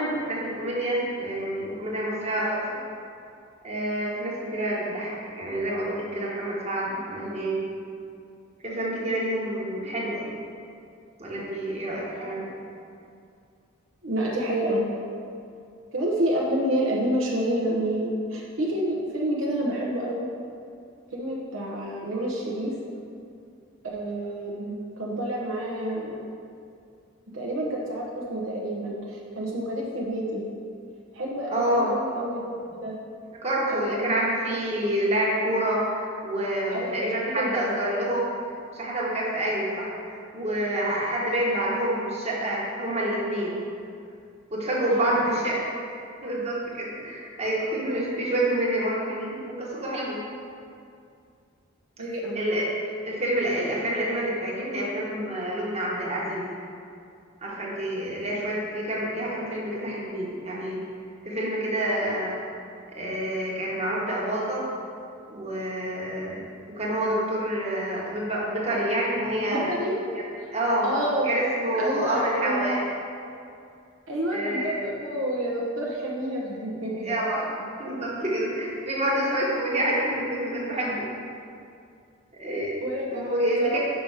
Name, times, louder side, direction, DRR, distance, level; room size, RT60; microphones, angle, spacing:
voice 1, 0.0-2.6 3.6-7.6 8.6-10.3 11.2-12.5 31.5-31.9 33.4-38.2 38.7-43.6 44.5-45.6 46.2-50.2 52.3-52.6 53.0-56.5 57.4-60.8 61.2-62.4 62.9-64.7 65.3-66.4 66.7-69.6 70.1-70.2 70.5-70.9 71.2-72.8 74.3-74.9 77.0-77.4 77.8-81.1 82.4-82.7 83.1-83.8, right 1 dB, 35° right, -5 dB, 1.4 m, -27 dB
voice 2, 12.1-12.5 14.0-14.8 15.9-20.3 21.1-22.7 23.9-26.2 27.3-30.4 31.1-32.4 32.7-32.9 33.7-34.2 36.7-37.1 37.3-37.7 44.8-45.2 52.0-52.4 69.5-70.0 70.8-71.3 71.7-72.7 74.1-77.1 82.8-83.3 83.6-83.8, right 1 dB, 75° right, -3 dB, 1.0 m, -29 dB
6.0 x 5.6 x 4.9 m, 2.4 s
head